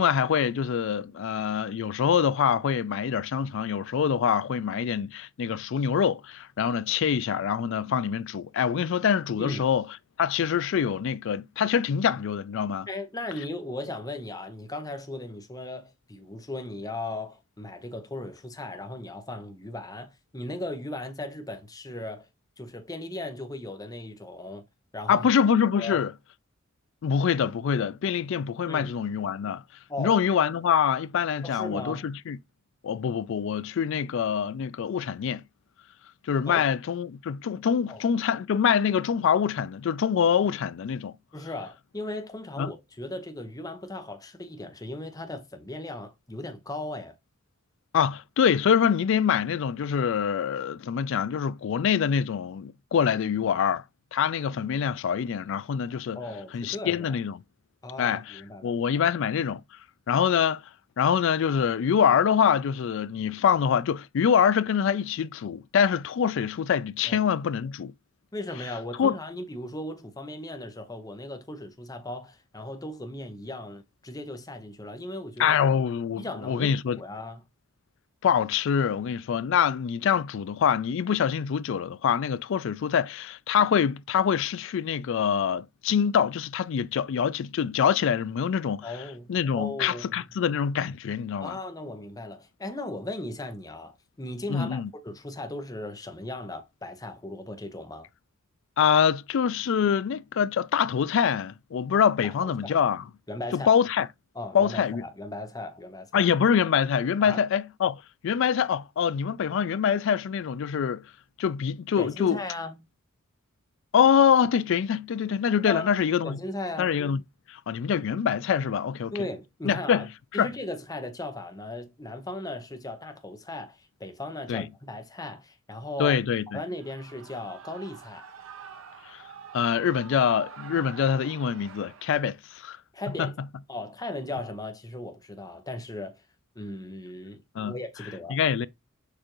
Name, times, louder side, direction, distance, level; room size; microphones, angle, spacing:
voice 1, 0.0-9.9 10.2-12.9 25.1-26.1 27.0-29.6 30.0-32.4 32.8-35.4 36.3-41.1 42.6-42.7 47.9-53.8 54.1-56.2 56.5-57.4 58.0-59.6 60.1-60.6 61.0-67.9 69.0-69.2 75.4-77.0 78.2-88.9 89.3-91.6 94.5-94.9 98.8-103.0 103.5-104.1 104.5-105.0 106.1-111.0 111.4-112.4 113.9-116.4 116.8-117.2 117.5-119.1 119.6-120.1 120.4-120.5 124.5-124.7 126.0-126.6 129.1-129.2 129.5-132.8 133.2-133.3 137.6-137.7 138.3-138.7, left 7 dB, 65° left, 0.3 m, -25 dB
voice 2, 12.9-22.3 22.6-24.6 24.9-25.3 25.8-26.0 28.7-28.9 29.9-30.2 31.4-32.1 36.5-36.7 37.9-38.0 41.3-47.1 56.1-57.2 57.8-59.1 67.1-67.3 68.3-75.6 76.2-77.4 88.8-90.2 91.4-98.1 102.2-102.7 103.3-103.7 104.3-106.3 107.2-107.4 112.0-112.8 115.7-115.9 116.2-116.9 119.1-120.1 120.3-126.2 126.5-128.2 132.9-133.3 133.7-136.2 136.6-137.4 137.7-138.4, left 2 dB, 20° left, 0.7 m, -37 dB
Shout / Cheering, 126.8-132.2, right 6 dB, 75° right, 0.7 m, -46 dB
6.7 x 2.5 x 2.9 m
head